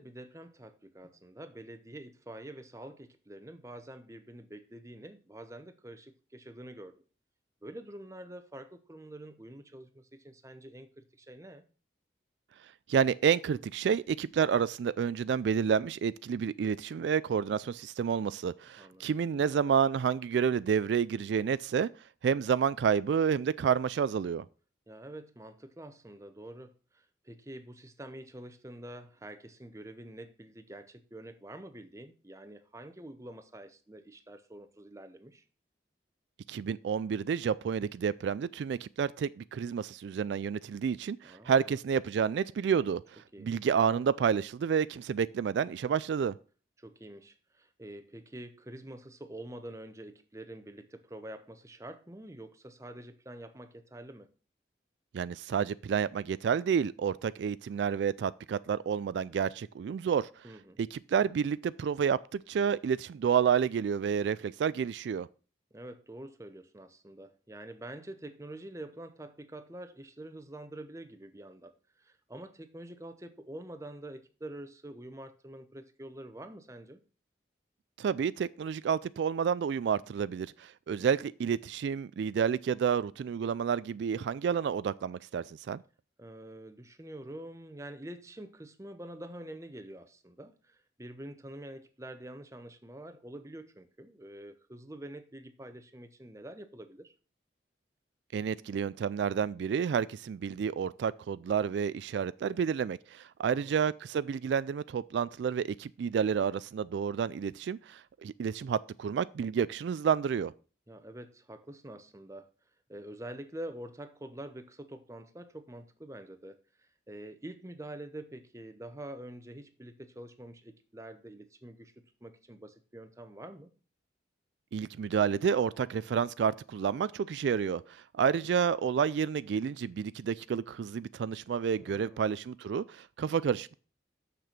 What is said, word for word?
Bir deprem tatbikatında belediye, itfaiye ve sağlık ekiplerinin bazen birbirini beklediğini, bazen de karışıklık yaşadığını gördüm. Böyle durumlarda farklı kurumların uyumlu çalışması için sence en kritik şey ne? Yani en kritik şey ekipler arasında önceden belirlenmiş etkili bir iletişim ve koordinasyon sistemi olması. Anladım. Kimin ne zaman hangi görevle devreye gireceği netse hem zaman kaybı hem de karmaşa azalıyor. Ya evet, mantıklı aslında, doğru. Peki bu sistem iyi çalıştığında herkesin görevini net bildiği gerçek bir örnek var mı bildiğin? Yani hangi uygulama sayesinde işler sorunsuz ilerlemiş? iki bin on birde Japonya'daki depremde tüm ekipler tek bir kriz masası üzerinden yönetildiği için Aa, herkes ne yapacağını net biliyordu. çok iyi. Bilgi anında paylaşıldı ve kimse beklemeden işe başladı. Çok iyiymiş. Eee, peki kriz masası olmadan önce ekiplerin birlikte prova yapması şart mı yoksa sadece plan yapmak yeterli mi? Yani sadece plan yapmak yeterli değil. Ortak eğitimler ve tatbikatlar olmadan gerçek uyum zor. Hı hı. Ekipler birlikte prova yaptıkça iletişim doğal hale geliyor ve refleksler gelişiyor. Evet, doğru söylüyorsun aslında. Yani bence teknolojiyle yapılan tatbikatlar işleri hızlandırabilir gibi bir yandan. Ama teknolojik altyapı olmadan da ekipler arası uyum arttırmanın pratik yolları var mı sence? Tabii teknolojik altyapı olmadan da uyum artırılabilir. Özellikle iletişim, liderlik ya da rutin uygulamalar gibi hangi alana odaklanmak istersin sen? Eee, düşünüyorum. Yani, iletişim kısmı bana daha önemli geliyor aslında. Birbirini tanımayan ekiplerde yanlış anlaşılmalar olabiliyor çünkü. Eee, hızlı ve net bilgi paylaşımı için neler yapılabilir? En etkili yöntemlerden biri herkesin bildiği ortak kodlar ve işaretler belirlemek. Tamam. Ayrıca kısa bilgilendirme toplantıları ve ekip liderleri arasında doğrudan iletişim iletişim hattı kurmak bilgi akışını hızlandırıyor. Ya, evet, haklısın aslında. Eee, özellikle ortak kodlar ve kısa toplantılar çok mantıklı bence de. Eee, ilk müdahalede peki daha önce hiç birlikte çalışmamış ekiplerde iletişimi güçlü tutmak için basit bir yöntem var mı? İlk müdahalede ortak referans kartı kullanmak çok işe yarıyor. Ayrıca olay yerine gelince bir iki dakikalık hızlı bir tanışma ve görev Hıı. paylaşımı turu kafa karışık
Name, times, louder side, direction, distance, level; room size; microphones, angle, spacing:
voice 1, 0.0-7.0 7.6-11.6 18.8-19.1 24.9-35.4 41.2-41.8 43.3-43.5 46.8-54.3 60.4-60.8 65.7-77.0 81.0-81.3 86.2-97.1 103.4-103.9 110.9-112.5 112.9-123.7 131.8-132.4, right 1 dB, 15° right, 0.8 m, -46 dB
voice 2, 12.9-21.9 22.2-24.4 36.5-46.3 55.1-60.3 60.8-65.3 78.0-85.8 98.3-110.5 124.7-133.7, right 7 dB, 80° right, 0.3 m, -30 dB
6.8 x 6.4 x 5.9 m
head